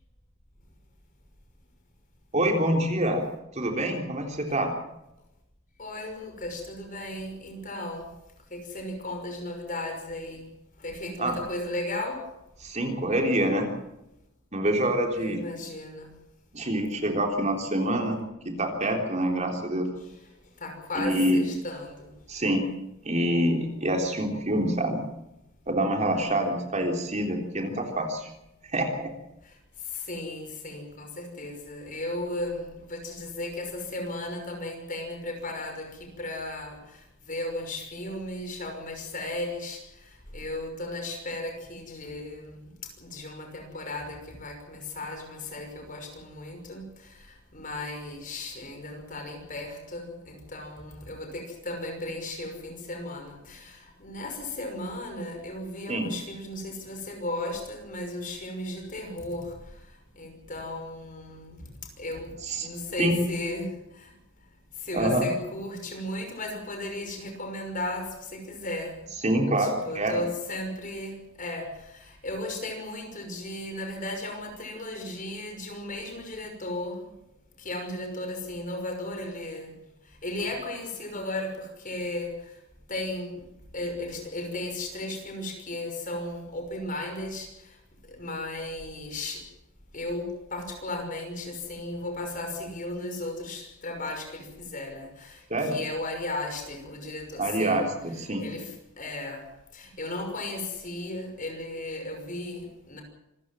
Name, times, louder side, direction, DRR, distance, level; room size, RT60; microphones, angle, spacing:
voice 1, 2.3-3.2 3.5-4.7 11.2-11.4 12.6-13.7 14.5-15.4 16.5-18.2 18.4-19.9 21.0-21.5 22.3-22.7 23.0-25.0 25.7-28.3 28.7-29.1 55.9-56.1 62.4-62.7 63.0-63.2 64.9-65.3 69.2-70.2 95.5-95.8 97.4-98.5, right 1 dB, 35° right, 3 dB, 3.6 m, -26 dB
voice 2, 5.8-8.1 8.5-10.5 10.8-12.2 15.2-16.1 20.6-22.1 29.9-36.8 37.3-39.8 40.3-42.7 43.0-46.8 47.1-47.3 47.5-59.6 60.2-61.6 62.0-64.1 64.8-69.0 69.6-77.1 77.6-79.7 80.2-82.3 82.9-83.3 83.7-87.5 88.1-89.4 89.9-95.4 95.7-97.9 98.4-99.4 99.7-103.0, left 1 dB, 40° left, 5 dB, 5.7 m, -35 dB
26.5 x 15.0 x 7.5 m, 0.87 s
head